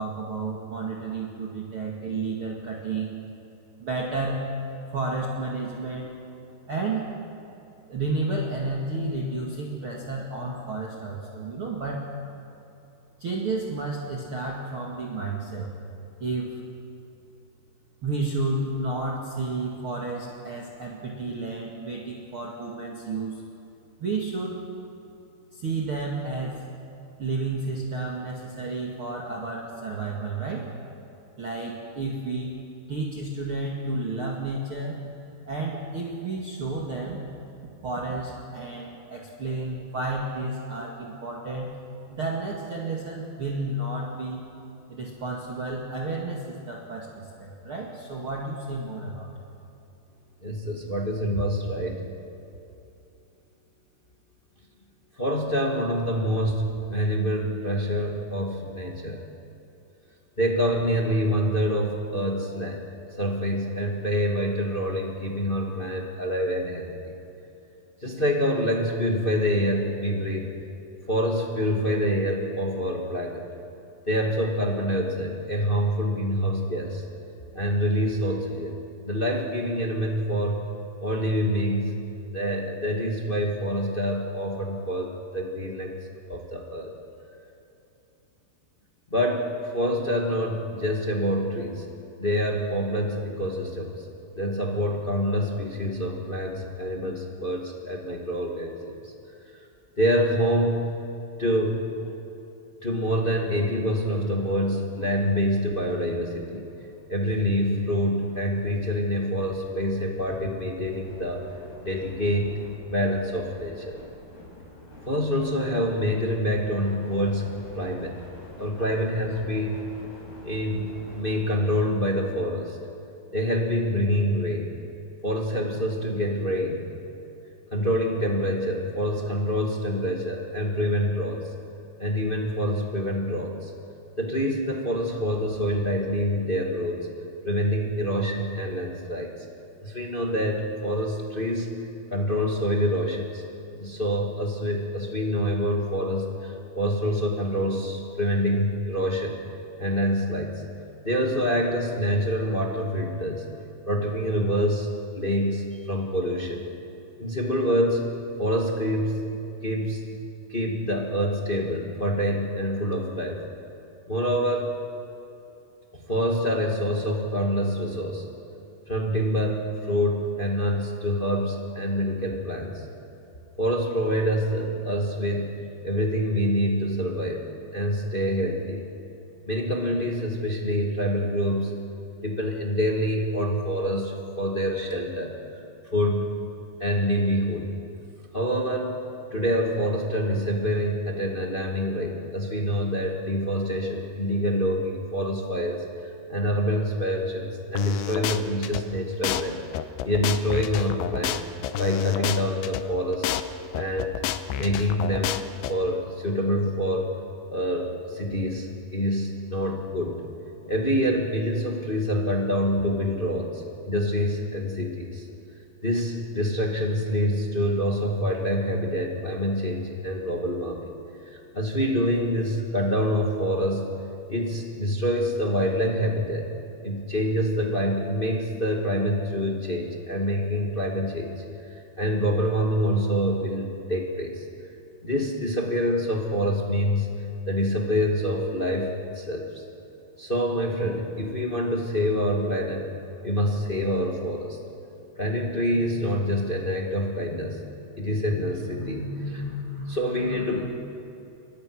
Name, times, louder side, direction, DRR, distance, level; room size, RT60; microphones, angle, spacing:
voice 1, 0.0-3.2 3.8-4.5 4.9-6.1 6.7-7.1 7.9-12.1 13.2-15.7 16.2-16.6 18.0-23.3 24.0-24.6 25.5-26.6 27.2-30.7 31.4-32.5 32.9-35.0 35.5-37.3 37.8-41.7 42.1-44.4 44.9-49.3, right 3 dB, 40° right, -2 dB, 2.3 m, -31 dB
voice 2, 50.4-52.1 55.2-59.2 60.4-62.8 63.2-66.9 68.0-70.5 71.1-73.4 74.1-77.0 77.5-78.7 79.0-80.6 81.0-81.9 82.3-86.0 86.3-86.9 89.1-91.8 92.2-94.0 94.3-99.1 100.0-100.9 101.4-102.1 102.8-106.7 107.1-111.4 111.8-112.5 112.9-114.0 115.0-117.5 117.7-118.2 118.6-119.8 120.4-122.8 123.3-124.7 125.2-126.9 127.7-131.4 132.0-133.7 134.2-137.1 137.4-139.3 139.8-141.7 142.1-143.4 143.8-149.4 149.8-150.6 151.0-153.5 153.8-154.9 155.1-156.6 157.2-158.0 158.4-159.2 159.6-160.0 160.5-163.4 164.1-164.7 166.0-168.2 168.9-172.9 173.6-175.5 175.8-177.5 177.7-178.8 179.4-181.7 182.2-185.3 185.9-186.3 186.8-187.7 188.3-189.0 189.3-201.4 201.8-203.3 203.7-204.1 204.6-205.4 205.7-207.1 207.5-210.2 210.6-215.3 215.8-220.9 221.2-223.9 224.3-226.5 226.8-234.4 235.0-237.1 237.5-239.6 240.2-242.9 243.2-244.6 245.1-247.6 248.0-250.7, equal, 20° left, 0 dB, 1.3 m, -26 dB
sound 1, 105.1-121.9, left 1 dB, 50° left, 8.5 m, -48 dB
sound 2, 197.8-198.8 199.2-199.4 199.7-202.8 203.2-203.4 203.7-205.7, left 12 dB, 85° left, 3.0 m, -29 dB
29.0 x 24.0 x 6.4 m, 2.8 s
omnidirectional pair, 4.8 m